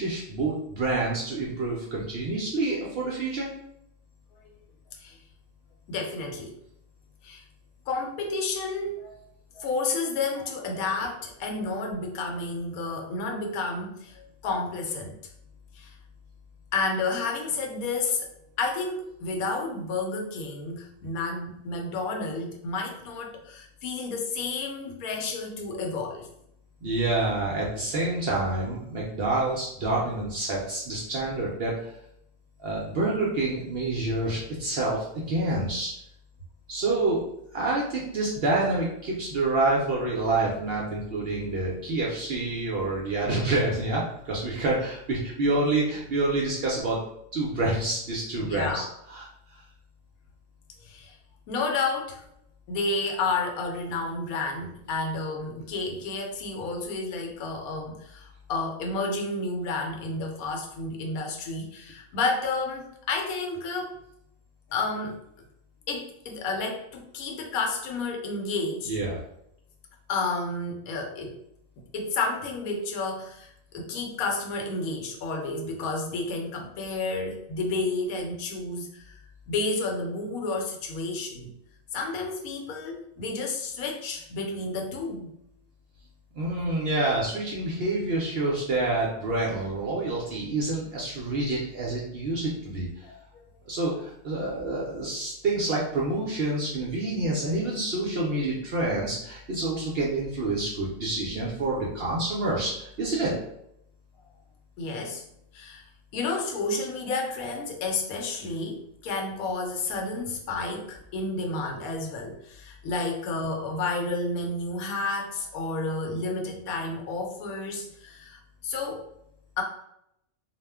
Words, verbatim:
both brands to improve continuously for the future? Definitely. Competition forces them to adapt and not becoming uh, not become complacent. And uh, having said this, I think without Burger King, Mac- McDonald's might not feel the same pressure to evolve. Yeah, at the same time, McDonald's dominance sets the standard that uh, Burger King measures itself against. So I think this dynamic keeps the rivalry alive, not including the K F C or the other brands, yeah, because we can we, we only we only discuss about two brands, these two brands. Yeah, no doubt they are a renowned brand, and um, K- KFC also is like a, a, a emerging new brand in the fast food industry. But um, I think uh, um, it, it uh, like to keep the customer engaged. Yeah. Um, uh, it, it's something which uh, keep customer engaged always because they can compare, debate, and choose based on the mood or situation. Sometimes people they just switch between the two. Mm, yeah, switching behavior shows that brand loyalty isn't as rigid as it used to be. So, uh, s- things like promotions, convenience, and even social media trends, it also can influence good decision for the consumers, isn't it? Yes. You know, social media trends especially can cause a sudden spike in demand as well, like uh, viral menu hacks or uh, limited time offers. So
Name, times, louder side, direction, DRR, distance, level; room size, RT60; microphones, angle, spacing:
voice 1, 0.0-3.5 26.8-31.9 32.6-35.9 36.7-37.2 37.5-47.0 47.3-49.2 68.9-69.2 86.3-92.9 93.7-103.3, right 2 dB, 65° right, -4 dB, 0.6 m, -27 dB
voice 2, 5.9-6.6 7.2-7.4 7.9-9.1 9.5-15.2 15.7-15.9 16.7-18.3 18.6-26.3 48.3-48.9 50.8-51.1 51.5-52.2 52.7-64.0 64.7-65.2 65.9-69.0 70.1-71.4 71.9-79.2 79.5-81.5 81.9-85.3 93.0-93.2 104.8-105.2 105.5-105.8 106.1-119.1 119.6-119.7, left 3 dB, 85° left, 2 dB, 1.0 m, -31 dB
2.4 x 2.1 x 3.4 m, 0.76 s
omnidirectional pair, 1.5 m